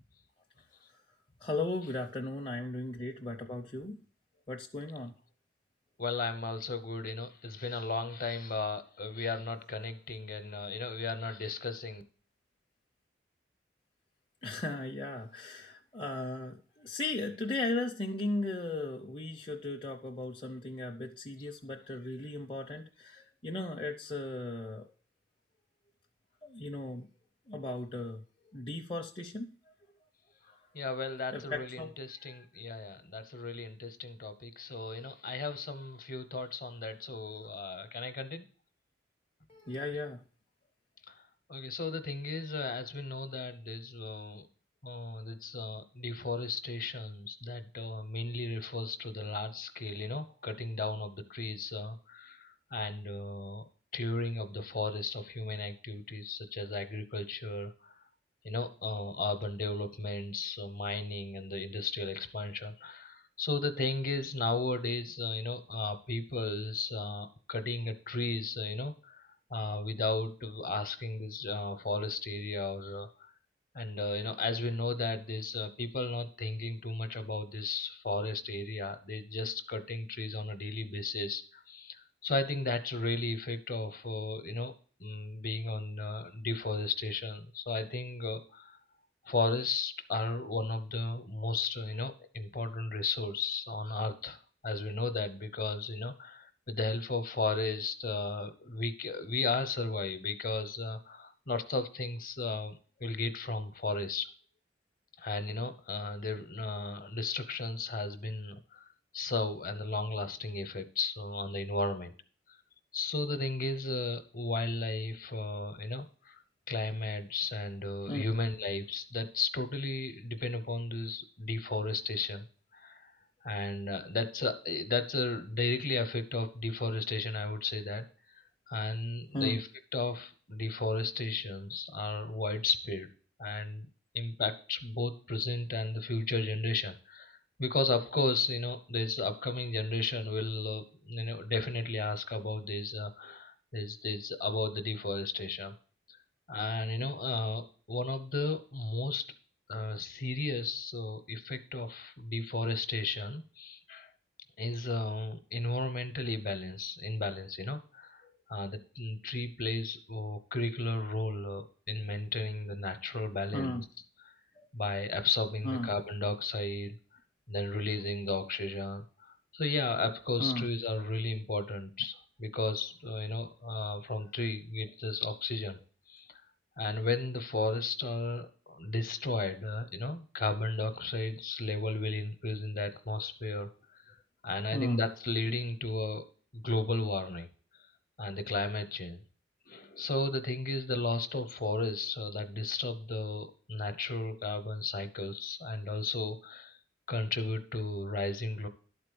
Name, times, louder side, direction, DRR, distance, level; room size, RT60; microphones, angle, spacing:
voice 1, 1.4-4.0 4.5-5.1 14.4-24.9 26.4-27.1 27.5-28.2 28.5-29.5 30.5-30.6 31.3-32.4 39.5-40.2 118.1-118.2 129.3-129.6 163.5-163.8 165.6-165.9 170.4-170.7 184.7-185.0, left 2 dB, 25° left, 1 dB, 0.6 m, -36 dB
voice 2, 6.0-12.0 30.7-38.5 41.1-41.2 41.5-44.5 44.8-53.6 53.9-57.9 58.4-73.3 73.7-84.7 85.0-88.8 89.2-104.3 105.2-108.8 109.1-112.1 112.9-116.3 116.7-122.5 122.7-123.1 123.4-133.1 133.4-133.9 134.1-145.7 146.5-149.2 149.7-154.1 154.6-163.8 164.2-164.3 164.7-167.0 167.5-175.8 176.1-176.4 176.8-183.7 184.1-184.2 184.4-186.2 186.5-187.5 188.2-189.2 189.7-196.8 197.1-198.7, left 3 dB, 50° left, 11 dB, 1.0 m, -34 dB
11.5 x 4.4 x 6.9 m, 0.42 s
head